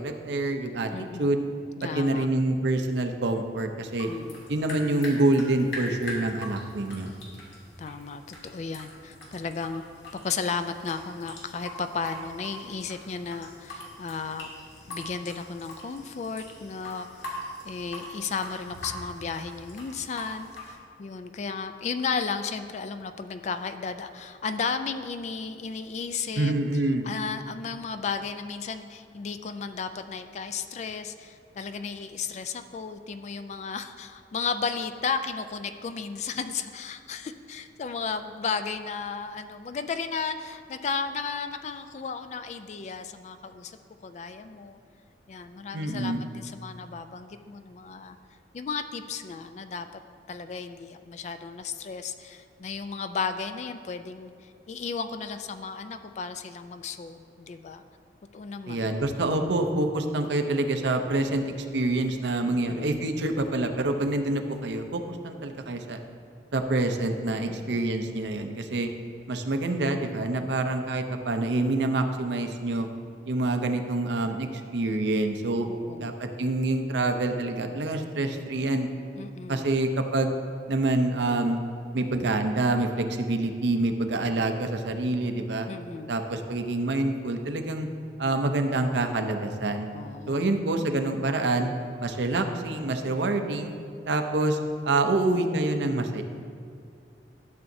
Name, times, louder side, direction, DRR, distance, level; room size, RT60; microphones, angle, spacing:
voice 1, 0.0-1.4 2.0-4.1 4.5-7.1 26.4-27.1 45.7-46.2 58.7-66.0 66.5-68.9 69.3-72.9 73.2-75.7 76.0-78.9 79.5-80.3 80.7-81.6 81.9-85.7 86.1-87.9 88.2-89.9 90.3-91.7 92.0-93.7 94.1-94.6 94.8-96.2, right 2 dB, 75° right, 6 dB, 0.6 m, -26 dB
voice 2, 0.9-1.3 1.8-2.3 4.1-4.4 7.8-9.8 10.2-14.5 14.9-17.1 17.6-44.8 45.3-48.2 48.5-50.0 50.3-57.8 58.3-58.9 62.4-62.9 67.5-67.8 75.7-76.1 79.2-79.6 85.7-86.1 89.9-90.5, left 5 dB, 40° left, 9 dB, 0.3 m, -34 dB
sound 1, 3.9-20.8, left 1 dB, 80° left, 1.8 m, -42 dB
12.0 x 6.9 x 2.7 m, 2.4 s
head